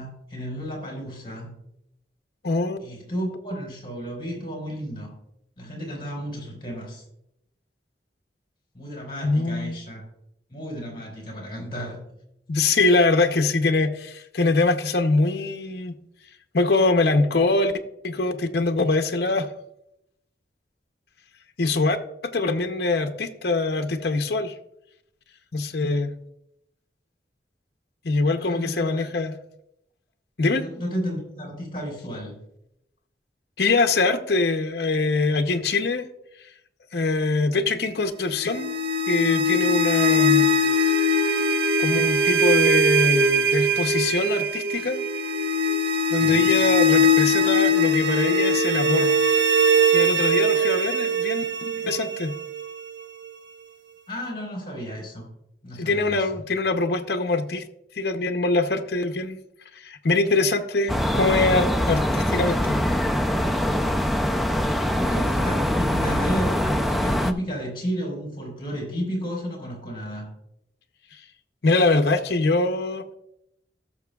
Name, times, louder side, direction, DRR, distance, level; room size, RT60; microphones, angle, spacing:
voice 1, 0.0-1.5 2.8-5.1 5.6-7.0 8.7-10.0 10.5-12.0 28.3-29.3 30.4-32.4 46.1-46.5 54.1-55.3 55.6-56.4 64.9-70.3, equal, 25° left, -2 dB, 4.1 m, -33 dB
voice 2, 2.4-2.8 9.2-9.7 12.5-15.9 16.5-17.7 18.0-19.5 21.6-22.0 22.2-24.5 25.5-26.1 28.0-29.3 30.4-30.6 33.6-36.1 36.9-38.7 39.1-40.6 41.8-45.0 46.1-49.2 49.9-52.4 55.8-57.6 57.9-59.4 59.7-62.8 71.6-73.0, left 3 dB, 60° left, 5 dB, 0.7 m, -23 dB
sound 1, 38.3-53.3, equal, 80° right, 1.1 m, -21 dB
sound 2, 60.9-67.3, equal, ahead, 0.4 m, -23 dB
17.0 x 6.6 x 2.3 m, 0.79 s
head